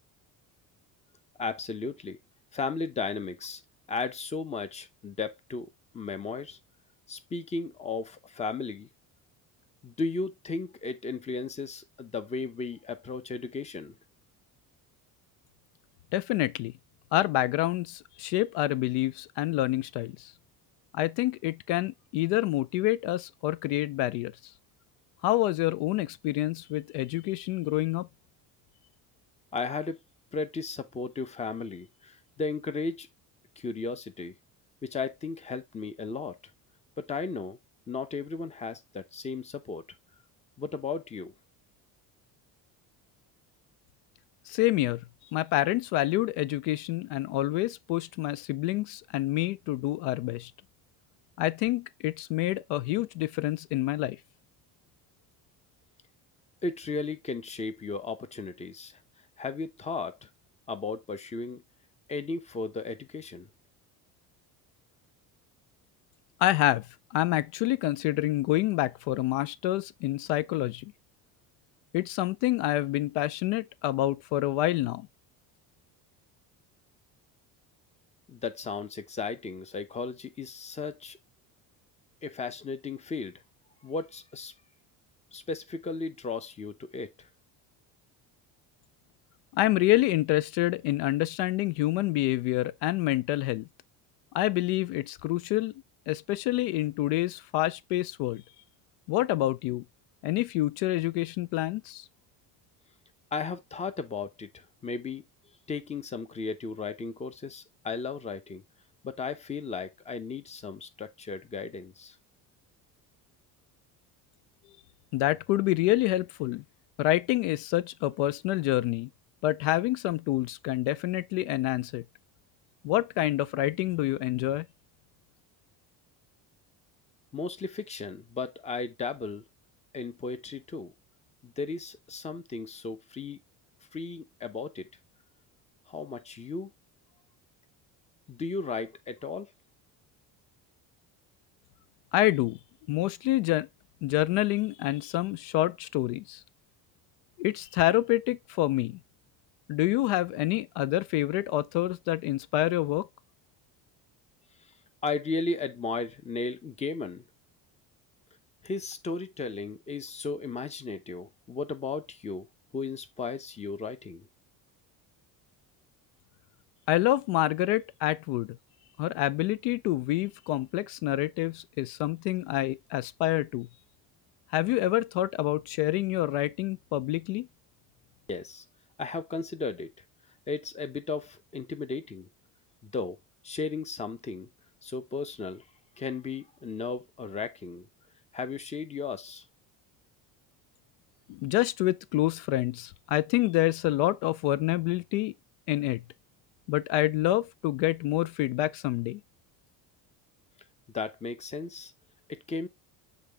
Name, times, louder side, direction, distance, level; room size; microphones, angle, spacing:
voice 1, 1.4-2.2 2.5-3.6 3.9-5.7 5.9-6.6 7.1-8.9 9.8-14.0 29.5-30.0 30.3-33.1 33.6-34.3 34.8-36.4 37.0-37.6 37.9-39.8 40.6-41.3 56.6-59.0 59.4-60.3 60.7-61.6 62.1-63.5 78.3-81.2 82.2-83.3 83.8-84.5 85.3-87.3 103.3-105.2 105.7-108.6 109.0-112.2 127.3-129.4 129.9-130.9 131.4-133.4 133.9-134.9 135.9-136.7 138.3-139.5 155.0-157.2 158.6-162.5 162.7-164.3 178.3-178.6 179.0-179.9 180.5-182.3 182.8-183.2 183.4-184.5 184.8-185.6 186.0-187.9 188.3-189.4 200.9-201.9 202.3-202.7, left 4 dB, 15° left, 0.7 m, -35 dB
voice 2, 16.1-16.7 17.1-20.3 20.9-24.3 25.2-28.1 44.5-45.0 45.3-50.5 51.4-54.2 66.4-70.9 71.9-75.1 89.5-93.7 94.3-95.7 96.1-98.4 99.1-99.8 100.2-102.0 115.1-116.6 117.0-119.1 119.4-122.0 122.8-124.7 142.1-142.6 142.9-143.7 144.0-146.4 147.4-149.0 149.7-153.1 166.9-168.6 169.0-173.7 174.5-177.5 191.3-195.3 195.7-196.0 196.7-199.2, left 16 dB, 85° left, 0.6 m, -27 dB
7.4 x 3.9 x 3.4 m
cardioid pair, 140°, 40 cm